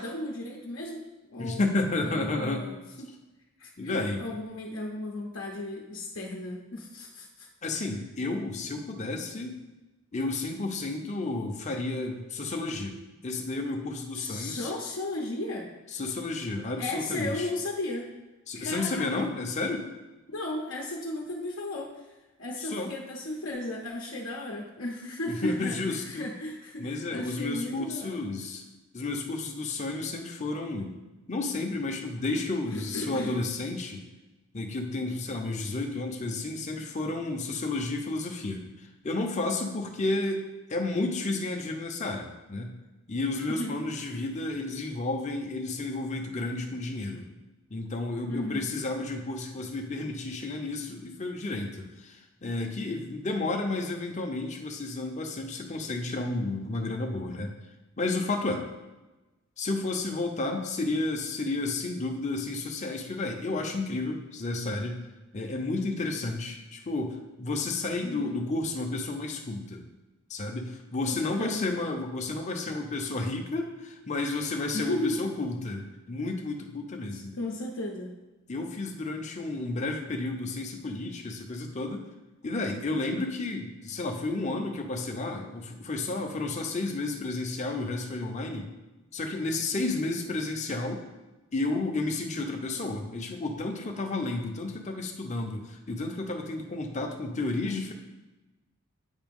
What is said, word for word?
Dão no direito mesmo? Ou E daí? alguma, alguma vontade externa? Assim, eu, se eu pudesse, eu cem por cento faria sociologia. Esse daí é o meu curso dos sonhos. Sociologia? Sociologia, Essa eu não absolutamente. sabia. C- Você não sabia, Caraca. não? É sério? Não, essa tu nunca me falou. Essa eu fiquei Só. até surpresa. Eu achei da hora. Justo. Mas é, os Achei meus muito da hora. cursos, os meus cursos dos sonhos sempre foram, não sempre, mas tipo, desde que eu sou adolescente, né, que eu tenho, sei lá, meus dezoito anos, coisa assim, sempre foram sociologia e filosofia. Eu não faço porque é muito difícil ganhar dinheiro nessa área, né? E os meus planos de vida, eles envolvem, eles têm um envolvimento grande com dinheiro. Então eu, eu Uhum. precisava de um curso que fosse me permitir chegar nisso, e foi o direito. É, que demora, mas eventualmente você usando bastante, você consegue tirar um- uma grana boa, né? Mas o fato é, se eu fosse voltar, seria, seria sem dúvida ciências sociais, porque, velho, eu acho incrível essa área, é, é muito interessante. Tipo, você sair do, do curso uma pessoa mais culta, sabe? Você não vai ser uma, você não vai ser uma pessoa rica, mas você vai ser uma pessoa culta. Muito, muito culta mesmo. Com certeza. Eu fiz durante um, um breve período ciência política, essa coisa toda. E daí, eu lembro que, sei lá, foi um ano que eu passei lá, foi só, foram só seis meses presencial e o resto foi online. Só que nesses seis meses presencial, eu, eu me senti outra pessoa. É, tipo, o tanto que eu tava lendo, o tanto que eu tava estudando, e o tanto que eu tava tendo contato com teorias diferentes.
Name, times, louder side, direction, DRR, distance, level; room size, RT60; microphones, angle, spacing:
voice 1, 0.0-1.7 2.0-3.1 3.6-7.5 7.7-7.8 14.1-15.7 16.8-18.1 18.5-19.3 20.3-22.0 22.4-28.2 32.7-33.3 43.4-43.7 48.3-48.6 68.0-68.4 71.1-71.7 74.7-75.2 77.1-78.1, left 1 dB, 70° left, -3 dB, 0.8 m, -35 dB
voice 2, 1.4-2.7 3.8-4.2 7.6-9.6 10.1-14.7 15.9-17.5 18.5-19.9 22.6-22.9 25.3-26.0 26.8-28.6 28.9-30.9 31.3-34.0 34.5-38.6 39.0-42.7 43.1-47.3 47.7-57.5 58.0-58.6 59.6-65.0 65.3-69.8 70.3-77.3 78.5-82.1 82.4-88.7 89.1-91.1 91.5-97.9, left 2 dB, 35° left, 2 dB, 0.7 m, -32 dB
8.1 x 2.8 x 5.3 m, 1.1 s
head